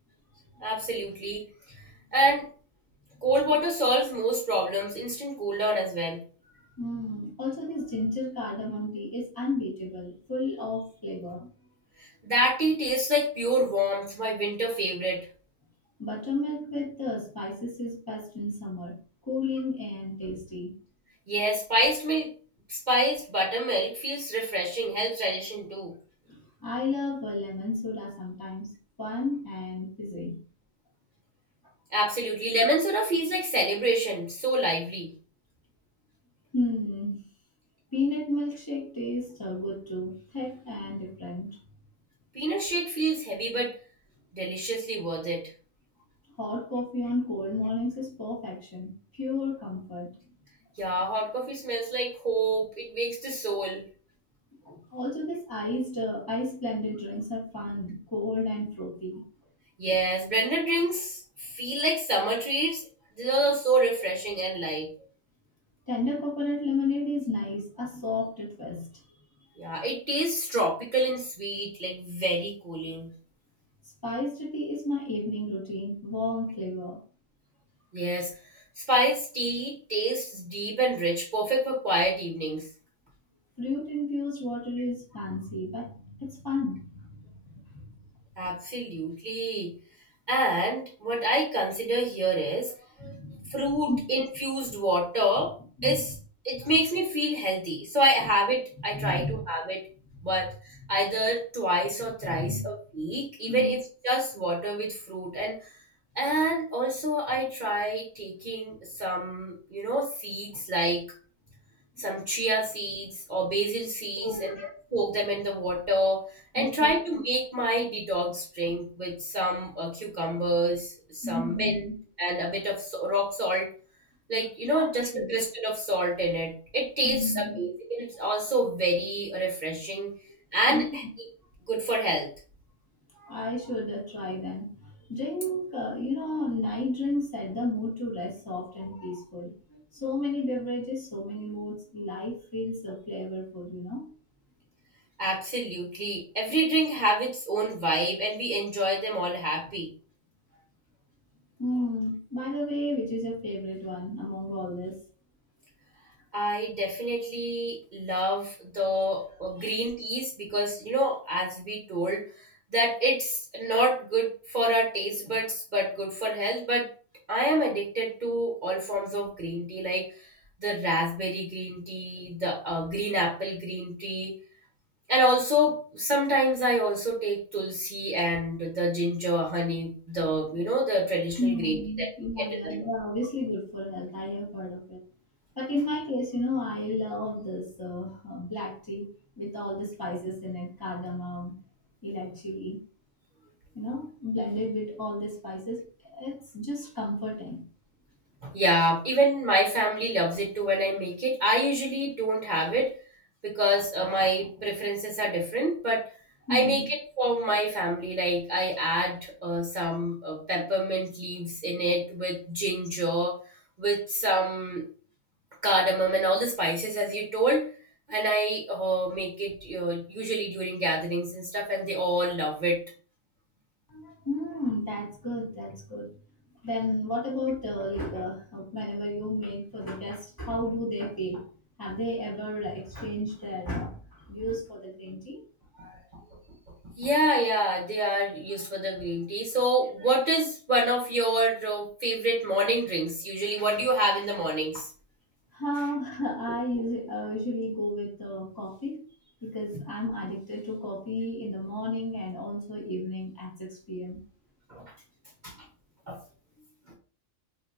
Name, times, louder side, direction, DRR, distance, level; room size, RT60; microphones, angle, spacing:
voice 1, 0.6-1.4 2.1-2.5 3.2-6.2 12.0-15.2 21.3-22.3 22.7-25.9 31.9-35.1 42.3-43.7 44.3-45.4 50.8-53.8 59.8-62.8 63.2-64.9 69.6-73.1 77.9-78.3 78.8-82.7 88.4-89.7 90.3-92.7 93.0-93.1 93.5-95.5 95.8-96.1 96.4-99.8 100.2-100.5 100.9-103.8 104.0-105.7 106.1-111.0 112.0-114.6 114.9-121.7 122.2-123.7 124.3-130.1 130.5-131.0 131.7-132.3 145.2-149.9 156.3-166.9 167.3-170.3 170.6-174.3 175.1-182.1 182.4-182.8 198.4-202.9 203.4-206.0 206.5-213.3 213.8-214.8 215.6-217.7 218.1-222.8 235.7-236.0 237.0-244.9 254.7-254.8 255.4-255.5 256.1-256.2, right 1 dB, 45° right, -2 dB, 0.7 m, -27 dB
voice 2, 6.8-11.5 16.0-19.0 19.2-20.7 26.3-30.4 36.5-37.2 37.9-41.5 46.4-50.1 54.6-59.2 65.9-68.9 74.0-77.0 83.6-87.9 93.0-94.0 95.8-96.0 98.2-98.3 98.9-99.4 102.2-102.6 103.5-103.7 114.2-114.7 116.6-116.9 121.2-121.9 124.7-125.3 127.0-127.7 130.7-130.8 133.1-139.5 139.9-144.1 151.6-155.0 158.9-159.0 159.6-159.7 181.4-185.0 185.6-189.1 189.4-191.5 192.0-192.8 193.7-197.6 206.5-206.9 223.9-226.1 226.6-231.4 231.8-235.4 245.5-249.0 249.4-254.2, left 1 dB, 20° left, -3 dB, 0.9 m, -32 dB
2.7 x 2.1 x 4.0 m, 0.39 s
omnidirectional pair, 1.4 m